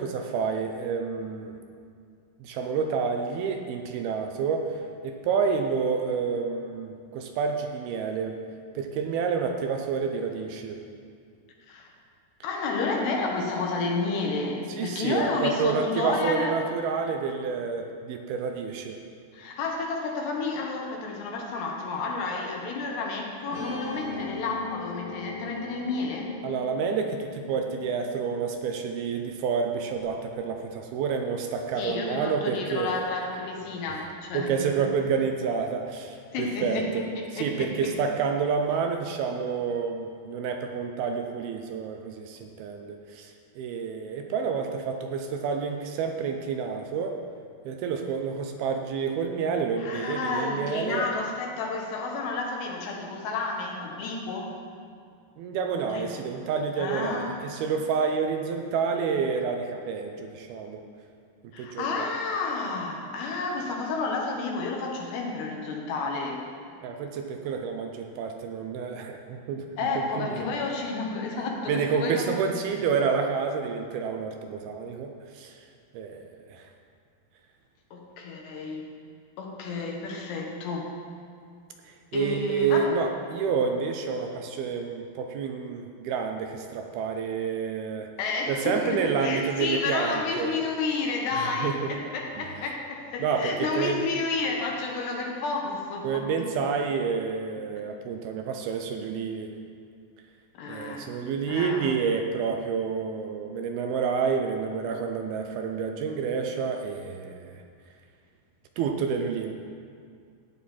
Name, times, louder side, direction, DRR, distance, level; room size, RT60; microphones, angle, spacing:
voice 1, 0.0-1.6 2.4-8.4 8.8-10.8 14.8-19.0 26.4-33.0 34.3-37.1 37.3-47.2 47.6-51.1 55.4-60.8 61.6-62.1 66.8-69.6 70.0-70.4 71.7-75.6 75.9-76.2 76.5-76.7 81.9-88.1 88.5-90.6 91.3-91.9 92.4-92.5 93.2-94.0 96.0-99.5 100.7-107.6 108.8-109.5, right 5 dB, 80° right, 4 dB, 2.4 m, -29 dB
voice 2, 12.4-16.6 19.3-26.3 31.8-34.9 36.3-37.9 49.8-54.5 55.9-56.1 56.8-57.5 61.5-66.4 69.8-72.3 77.9-78.9 79.4-80.9 82.1-83.0 83.6-83.7 88.2-96.5 100.6-101.1 101.5-101.9, left 3 dB, 80° left, 0 dB, 3.4 m, -31 dB
Guitar, 23.5-30.0, left 3 dB, 45° left, 3.1 m, -40 dB
13.0 x 9.3 x 4.4 m, 2.2 s
omnidirectional pair, 4.7 m